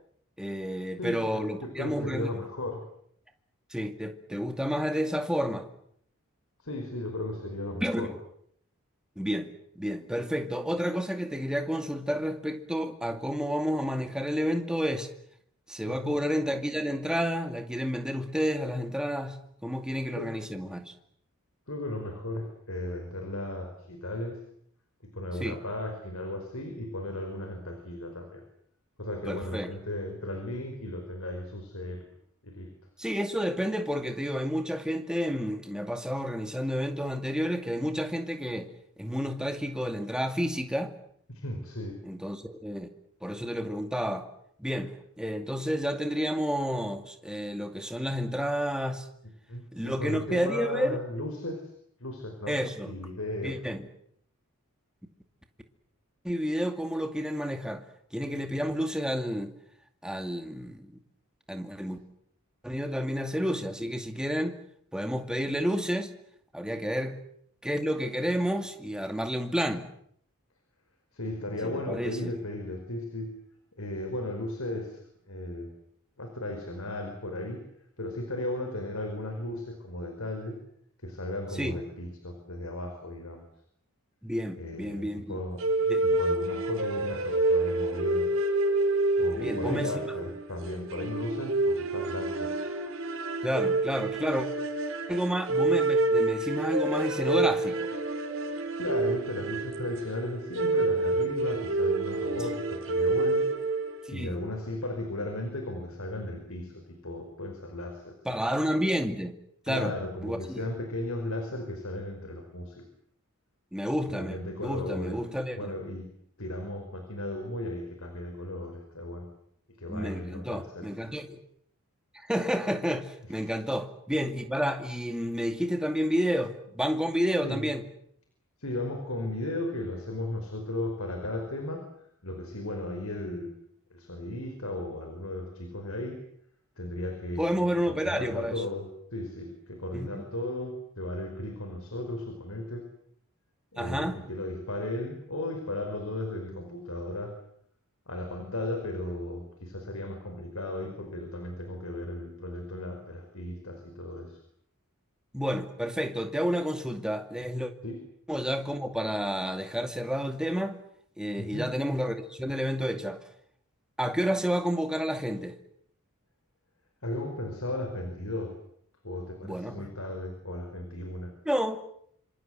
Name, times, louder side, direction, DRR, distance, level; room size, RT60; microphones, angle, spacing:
voice 1, 0.4-2.3 3.7-5.7 7.8-8.1 9.2-9.5 9.8-15.1 15.7-20.9 25.4-25.6 29.3-29.7 33.0-38.7 39.0-40.9 42.0-42.9 43.2-44.3 44.6-49.1 49.7-51.0 52.5-52.9 53.4-53.9 56.2-57.8 58.1-59.5 60.0-61.0 61.5-62.0 62.6-64.6 64.9-66.1 66.5-67.2 67.6-69.9 71.6-72.3 81.5-81.8 84.2-85.4 85.9-86.0 89.4-90.1 93.4-94.5 95.1-97.9 104.1-104.3 108.2-109.3 109.7-109.9 110.2-110.6 113.7-114.4 114.6-115.6 119.9-121.4 122.1-127.8 137.4-138.6 139.9-140.2 143.8-144.2 155.3-157.7 158.3-160.8 161.2-163.2 164.0-165.5 169.4-169.9 171.5-171.8, equal, 5° right, 5 dB, 2.4 m, -30 dB
voice 2, 1.0-2.8 6.6-8.1 15.8-16.2 20.1-20.3 21.7-24.4 25.1-28.4 29.0-32.2 32.4-32.7 41.3-42.0 49.5-51.6 52.0-53.5 71.1-73.4 73.8-75.7 76.2-77.6 78.0-80.6 81.0-83.5 84.6-85.6 86.0-88.3 89.1-92.8 98.8-103.5 104.1-108.2 109.7-112.8 114.2-115.2 115.5-116.1 116.4-119.3 119.8-120.9 127.4-127.7 128.6-131.9 132.2-133.5 133.9-136.2 136.8-142.9 143.7-147.4 148.1-154.4 157.8-158.0 161.3-161.7 167.0-168.5 169.0-171.3, left 1 dB, 70° left, 6 dB, 5.1 m, -35 dB
sound 1, 85.6-104.1, right 2 dB, 60° right, 4.4 m, -28 dB
26.5 x 26.0 x 7.9 m, 0.68 s
head